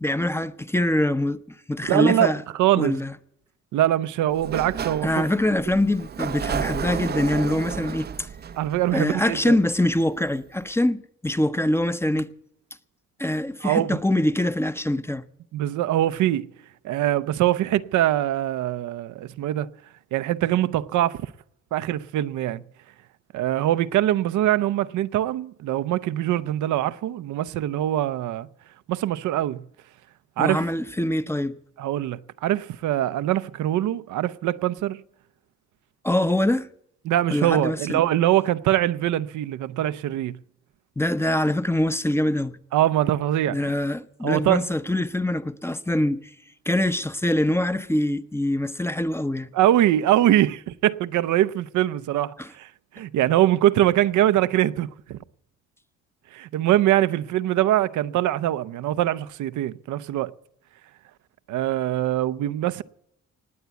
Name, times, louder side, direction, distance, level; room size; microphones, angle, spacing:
voice 1, 0.0-1.4 1.7-2.4 2.8-3.1 5.0-8.3 8.9-12.3 13.2-15.2 30.4-31.5 36.0-36.7 37.3-38.0 41.0-42.6 43.5-46.3 46.7-49.5 52.4-52.5, left 1 dB, 10° left, 0.7 m, -24 dB
voice 2, 1.9-2.3 2.6-3.0 3.7-5.2 8.6-9.6 13.6-14.0 15.5-16.5 16.8-19.7 20.1-21.3 21.7-22.6 23.3-28.5 28.9-29.6 30.4-30.6 31.8-35.0 37.1-40.4 42.7-43.7 44.2-44.6 49.5-52.7 52.9-55.2 56.3-60.3 61.5-62.8, right 13 dB, 80° right, 0.6 m, -23 dB
Sliding door, 4.3-10.0, right 7 dB, 35° right, 0.5 m, -32 dB
19.0 x 8.1 x 8.2 m
cardioid pair, 90°, 30 cm